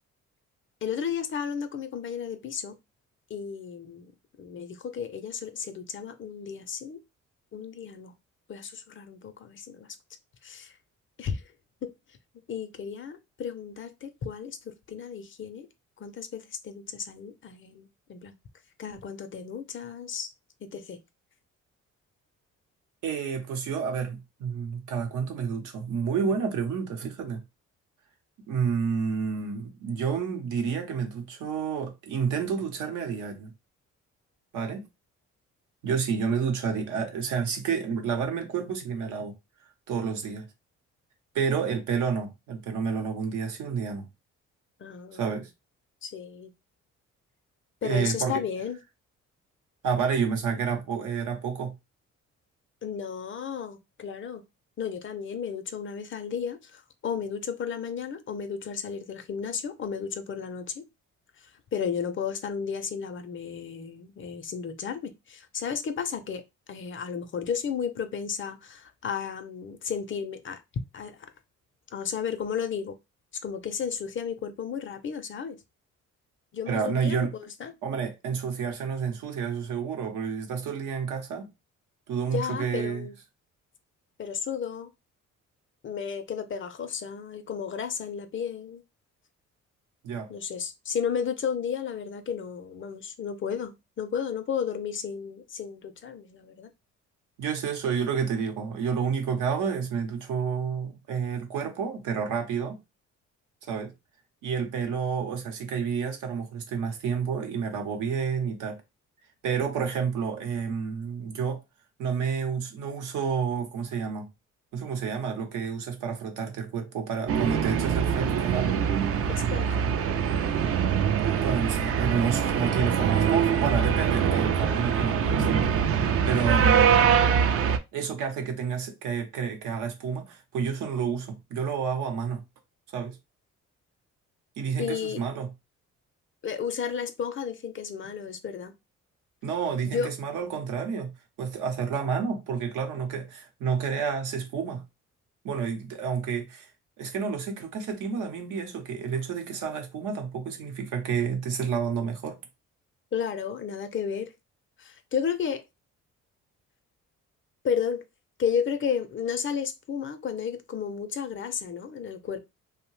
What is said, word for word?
El otro día estaba hablando con mi compañera de piso y me dijo que ella sol- se duchaba un día sí, un día no. Voy a susurrar un poco a ver si me va a escuchar. Y quería preguntarte cuál es tu rutina de higiene, cuántas veces te duchas al, al- en plan, cada cuánto te duchas, etcétera. Eh, pues yo, a ver, mm, ¿cada cuánto me ducho? Muy buena pregunta, fíjate. Mm, yo diría que me ducho, intento ducharme a diario, ¿vale? Yo sí, yo me ducho a diario, o sea, sí que lavarme el cuerpo sí que me lavo todos los días, pero el pelo no, el pelo me lo lavo un día sí, un día no, Ah, ¿sabes? sí. Pero Eh, eso está porque, bien. ah, vale, yo pensaba que era, po- era poco. No, claro. No, yo también me ducho una vez al día, o me ducho por la mañana, o me ducho al salir del gimnasio, o me ducho por la noche. Pero yo no puedo estar un día sin lavarme, eh, sin ducharme. ¿Sabes qué pasa? Que eh, a lo mejor yo soy muy propensa a mm, sentirme, a, a, a- vamos a ver cómo lo digo. Es como que se ensucia mi cuerpo muy rápido, ¿sabes? Yo más Pero de un no, día yo, no puedo estar. hombre, ensuciarse no se ensucia, eso seguro, porque si estás todo el día en casa, dudo mucho Ya, que... pero, pero sudo, me quedo pegajosa, hay como grasa en la piel. Ya. No sé, si no me ducho un día, la verdad que no, vamos, no puedo, no puedo, no puedo dormir sin, sin ducharme, la verdad. Yo es eso, yo lo que te digo. Yo lo único que hago es me ducho eh, el cuerpo, pero rápido, ¿sabes? Y el pelo, o sea, sí que hay días que a lo mejor estoy más tiempo y me lavo bien y tal. Pero, por ejemplo, em, yo no me us- no uso, ¿cómo se llama? No sé cómo se llama, lo que usas para frotarte el cuerpo para cuando te echas el gel, ¿cómo? Scrub. Pues eh, no, s- no tiene jamás móvil. Bueno, depende, que cada uno tiene uno distinto. Pero eso que hace que tengas, que, que, que haga espuma, pues yo eso no lo uso. Yo lo hago a mano, ¿sabes? Y dicen que eso es Y malo. eh, usar la esponja dicen que es malo, es verdad. No, dicen que es Yo, malo al contrario. Pues hacerlo a mano, porque claro, no, que, no creas espuma. Bueno, y t- aunque es que no lo sé, creo que hace tiempo también vi eso, que el hecho de que salga espuma tampoco significa que te estés lavando mejor. claro, nada que ver. Yo creo que, perdón, que yo creo que no sale espuma cuando hay como mucha grasa, ¿no? En el cuerpo.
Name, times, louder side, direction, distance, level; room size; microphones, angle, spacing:
voice 1, 0.8-2.8 3.3-4.1 4.4-7.0 7.5-8.1 8.5-9.9 10.4-10.7 11.2-11.4 11.8-11.9 12.5-15.7 16.0-18.4 18.8-20.3 20.6-21.0 44.8-45.4 46.0-46.5 47.8-48.8 52.8-54.4 54.8-60.9 61.4-66.4 66.7-70.6 70.9-71.3 71.9-73.0 73.4-75.6 76.5-77.7 82.3-83.2 84.2-84.9 85.8-88.8 90.3-96.7 119.3-119.9 134.8-135.2 136.4-138.7 139.8-140.1 153.1-154.3 154.8-155.6 157.6-158.0 158.4-162.4, left 7 dB, 40° left, 0.5 m, -33 dB
voice 2, 23.0-27.4 28.5-33.5 34.5-34.9 35.8-39.3 39.9-40.5 41.3-44.1 45.1-45.5 47.8-48.4 49.8-51.7 76.7-77.3 77.8-81.5 82.1-83.1 90.0-90.3 97.4-102.8 103.7-103.9 104.4-108.8 109.4-111.6 112.0-114.3 114.7-118.9 121.2-125.7 126.3-127.2 127.9-132.4 132.9-133.2 134.6-135.5 139.4-141.1 141.4-144.8 145.4-146.7 147.0-152.4, right 6 dB, 85° right, 0.8 m, -30 dB
sound 1, 117.3-127.8, right 7 dB, 50° right, 0.4 m, -24 dB
2.6 x 2.1 x 3.1 m
cardioid pair, 90°, 30 cm